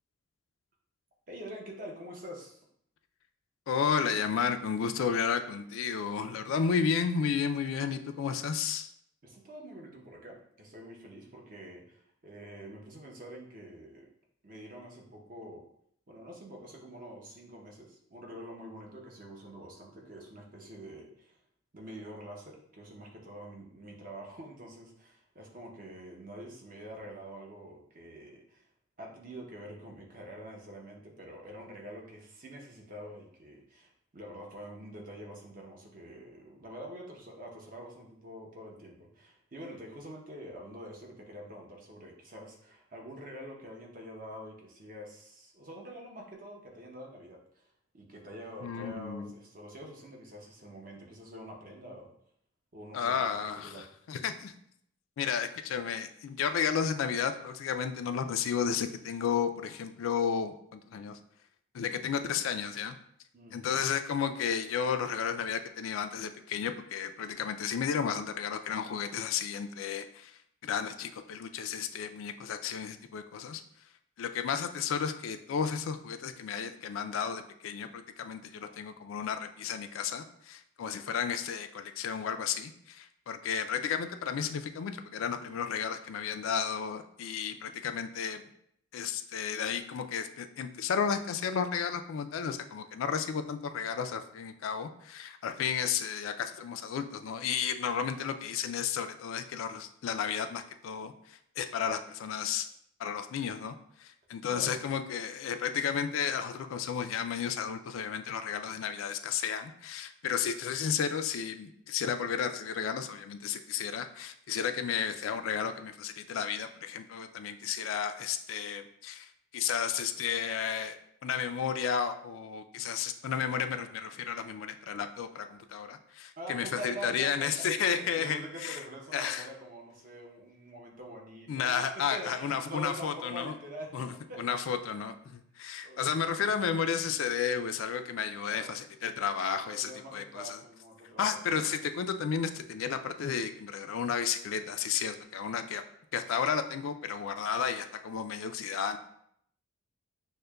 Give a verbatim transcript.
Hey Adrián, ¿qué tal? ¿Cómo estás? Hola, Yamar, con gusto volver a hablar contigo. La verdad, muy bien, muy bien, muy bien. ¿Y tú cómo estás? Está todo muy bonito por acá. Estoy muy feliz porque eh, me puse a pensar en que me dieron hace poco, bueno, no hace poco, hace como unos cinco meses, un regalo muy bonito que sigo usando bastante, que es una especie de, de medidor láser que uso más que todo en mi, mi trabajo. Entonces es como que nadie se me había regalado algo que ha tenido que ver con mi carrera necesariamente, pero era un regalo que sí necesitaba y que la verdad fue un detalle bastante hermoso que la verdad voy a atesorar atesorar bastante todo, todo el tiempo. Y bueno, te, justamente hablando de esto, que te quería preguntar sobre quizás algún regalo que alguien te haya dado y que sigas, o sea, un regalo más que todo que te hayan dado en Navidad y que te haya, te haya, Mm, esto, lo sigas usando quizás hasta el momento, quizás sea una prenda o, o un regalo en ah, particular. mira, escúchame. Yo regalos de Navidad prácticamente no los recibo desde que tengo, por ejemplo, ¿cuántos años? Desde que tengo trece años, ¿ya? Ujú. Entonces es como que yo los regalos de Navidad que he tenido antes de pequeño, porque prácticamente sí me dieron bastante regalos que eran juguetes así entre grandes, chicos, peluches, este, muñecos de acción, ese tipo de cosas. Lo que más atesoro es que todos esos juguetes que me, hay- que me han dado de pequeño, prácticamente yo los tengo como en una repisa en mi casa, como si fueran este, colección o algo así, porque prácticamente para mí significa mucho, porque eran los primeros regalos que me habían dado y prácticamente este, de ahí como que empezaron a escasear los regalos como tal, o sea, como que no recibo tantos regalos al fin y al cabo, al fin es, eh, ya casi somos adultos, ¿no? Y normalmente lo que dicen es sobre todo es que los- la Navidad más que todo es para las personas, para los niños, ¿no? Entonces, Claro. como que eh, prácticamente nosotros como somos ya medios adultos, obviamente los regalos de Navidad escasean, pero si te soy sincero, si quisiera volver a recibir regalos, obviamente si quisiera, quisiera que me sea un regalo que me facilite la vida, por ejemplo, también quisiera, este, quizás, este, eh, una memoria o quizás una memoria, me, me refiero a las memorias para laptop o para computadora, que me facilitaría en Yo pensé este, que te referías a una memoria como, no sé, un, un momento bonito. Una, ah, ah, una, No, una no foto, como ¿no? literal. Una foto, ¿no? O sea, me Ok. refiero a memorias S D, pues algo que me ayude, Claro, facilite el trabajo, que te ese dé tipo más de cosas. espacio en el momento de Ah, trabajar. pero si te cuento también, este, tenía la parte de que me regalaron una bicicleta, sí, cierto, que, aún, que, que hasta ahora la tengo, pero guardada y ya está como medio oxidada.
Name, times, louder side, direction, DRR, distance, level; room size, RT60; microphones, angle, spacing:
voice 1, 1.3-2.6 9.2-14.1 14.4-15.6 16.1-21.4 21.7-28.7 29.0-47.7 47.9-52.1 52.7-53.4 53.6-53.9 63.3-63.8 104.5-104.9 126.4-127.5 127.9-131.8 132.1-133.9 134.3-134.4 135.8-136.3 138.4-138.8 139.6-141.7, equal, 45° right, 0 dB, 0.7 m, -46 dB
voice 2, 3.7-8.9 48.6-49.3 52.9-54.5 55.2-61.2 61.7-63.0 63.5-73.6 74.2-88.4 88.9-102.7 103.0-103.7 104.0-121.0 121.2-128.8 129.1-129.5 131.5-133.5 133.9-140.6 141.2-145.8 146.1-149.0, left 7 dB, 85° left, 8 dB, 0.3 m, -32 dB
6.3 x 2.1 x 2.2 m, 0.70 s
head